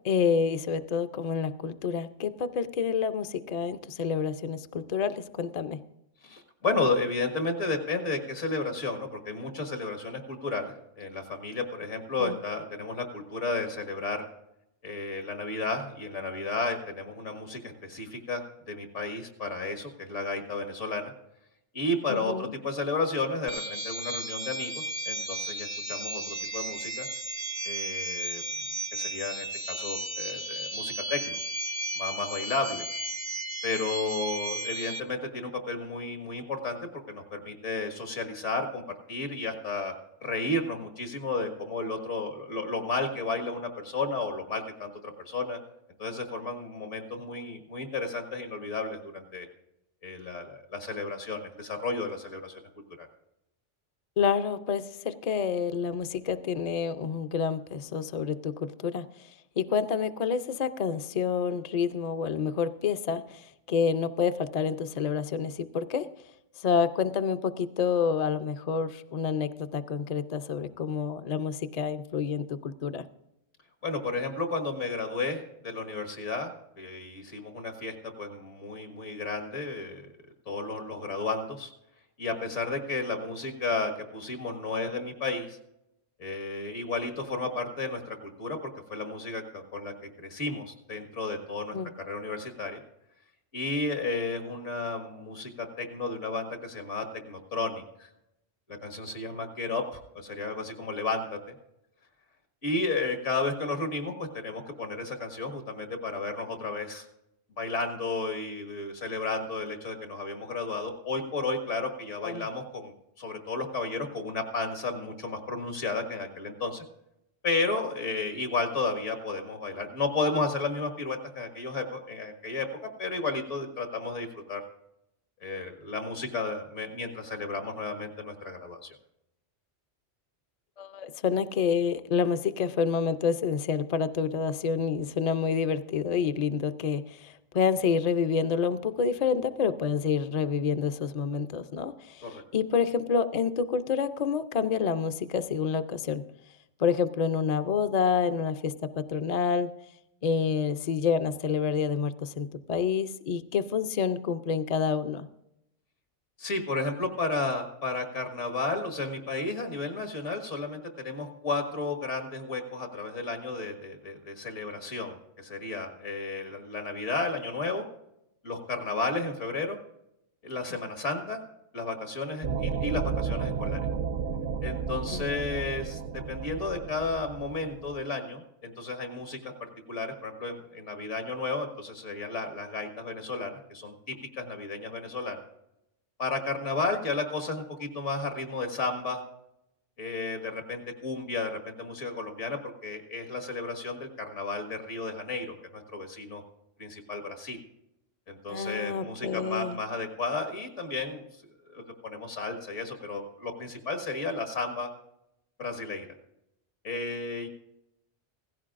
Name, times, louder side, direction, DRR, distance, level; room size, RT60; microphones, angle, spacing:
voice 1, 0.0-5.8 12.2-12.4 22.1-22.5 54.2-59.1 59.6-66.1 66.6-73.1 91.7-91.9 112.2-112.5 130.8-142.3 142.5-146.2 146.8-149.7 150.2-155.3 175.1-175.2 198.5-199.8, left 6 dB, 50° left, 11 dB, 0.5 m, -28 dB
voice 2, 6.2-14.2 14.8-21.1 21.7-27.1 27.6-28.4 28.9-31.4 32.0-32.9 33.6-39.9 40.2-45.6 46.0-49.5 50.0-52.6 53.0-53.1 73.8-80.1 80.5-81.7 82.2-85.6 86.2-92.8 93.5-98.1 98.8-101.6 102.6-107.1 107.6-116.8 117.4-122.7 123.0-124.6 125.4-129.0 142.2-142.4 156.4-167.9 168.4-169.8 170.4-171.4 171.7-173.8 174.6-185.4 186.2-189.2 190.0-196.4 196.8-197.6 198.3-201.3 201.7-204.9 205.6-206.1 206.8-207.5, left 3 dB, 85° left, 5 dB, 2.1 m, -33 dB
glass chimes loop, 23.5-35.0, right 1 dB, 25° right, 0.4 m, -34 dB
sound 1, 172.4-178.0, right 6 dB, 70° right, 0.9 m, -32 dB
17.0 x 15.0 x 2.5 m, 0.84 s
omnidirectional pair, 1.2 m